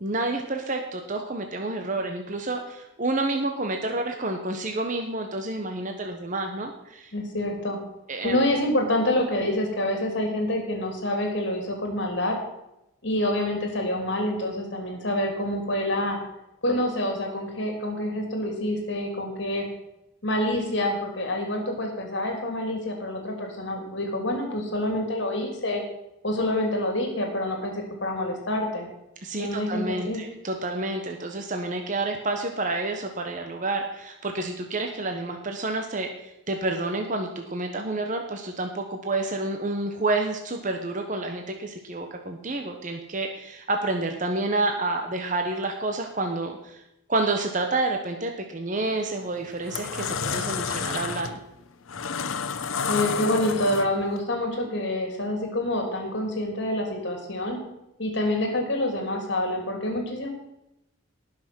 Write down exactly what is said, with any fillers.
Nadie es perfecto, todos cometemos errores, incluso uno mismo comete errores con consigo mismo, entonces imagínate los demás, ¿no? Es cierto. No, y Em, es importante lo que dices, que a veces hay gente que no sabe que lo hizo con maldad y obviamente salió mal, entonces también saber cómo fue la, pues no sé, o sea, con qué, con qué gesto lo hiciste, con qué malicia, porque al igual tú puedes pensar, ay, fue malicia, pero la otra persona dijo, bueno, pues solamente lo hice o solamente lo dije, pero no pensé que fuera a molestarte. Sí, Entonces hay gente totalmente, así. totalmente. Entonces también hay que dar espacio para eso, para dialogar, porque si tú quieres que las demás personas te, te perdonen cuando tú cometas un error, pues tú tampoco puedes ser un, un juez súper duro con la gente que se equivoca contigo. Tienes que aprender también a, a dejar ir las cosas cuando, cuando se trata de repente de pequeñeces o diferencias que se pueden solucionar hablando. Oye, qué bonito, de verdad, me gusta mucho que seas así como tan consciente de la situación y también dejar que los demás hablen, porque hay muchísimas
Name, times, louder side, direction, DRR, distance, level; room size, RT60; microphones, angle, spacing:
voice 1, 0.0-7.1 8.1-8.4 29.2-46.8 47.1-51.4, right 2 dB, 35° right, 4 dB, 1.0 m, -29 dB
voice 2, 7.1-7.8 8.2-12.4 13.0-16.2 16.6-19.6 20.2-25.8 26.2-28.9 29.4-30.2 52.9-57.6 58.0-60.3, left 1 dB, 55° left, 3 dB, 3.1 m, -27 dB
sound 1, 48.8-49.0 49.5-54.2, left 6 dB, 75° left, 1.0 m, -30 dB
18.0 x 6.3 x 6.1 m, 0.87 s
head